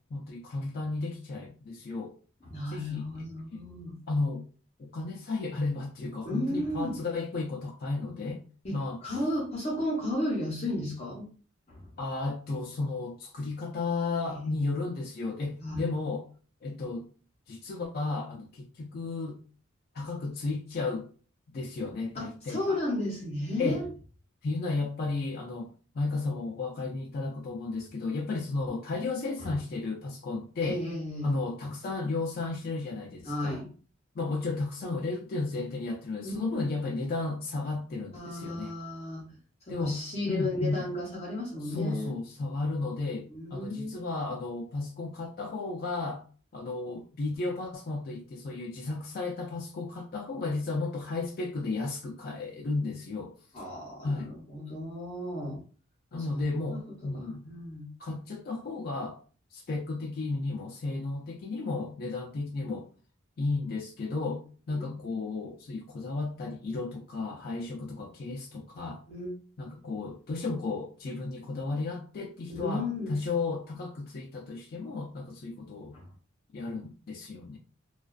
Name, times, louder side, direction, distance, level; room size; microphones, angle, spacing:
voice 1, 0.1-2.1 2.7-3.0 3.5-3.7 4.1-4.4 4.8-8.4 8.7-9.0 12.0-16.2 16.6-17.1 17.5-19.4 19.9-21.1 21.5-22.8 23.6-23.8 24.4-30.8 31.2-33.6 34.2-38.7 39.7-40.0 40.3-40.8 41.6-46.2 46.5-53.6 54.0-54.3 56.1-57.5 58.0-59.2 59.5-62.9 63.4-69.0 69.6-76.0 76.5-77.6, left 3 dB, 45° left, 0.3 m, -33 dB
voice 2, 2.4-3.9 6.2-6.9 8.6-11.3 11.7-11.8 14.3-14.5 15.6-15.9 22.1-23.9 29.4-29.6 30.6-31.3 33.2-33.7 36.2-36.6 38.1-39.3 39.7-42.2 43.3-43.9 53.5-55.6 56.3-56.4 56.7-56.8 57.1-57.9 64.7-64.9 69.1-69.4 72.5-73.2 75.9-76.0, left 1 dB, 30° left, 0.8 m, -34 dB
2.3 x 2.3 x 2.3 m
head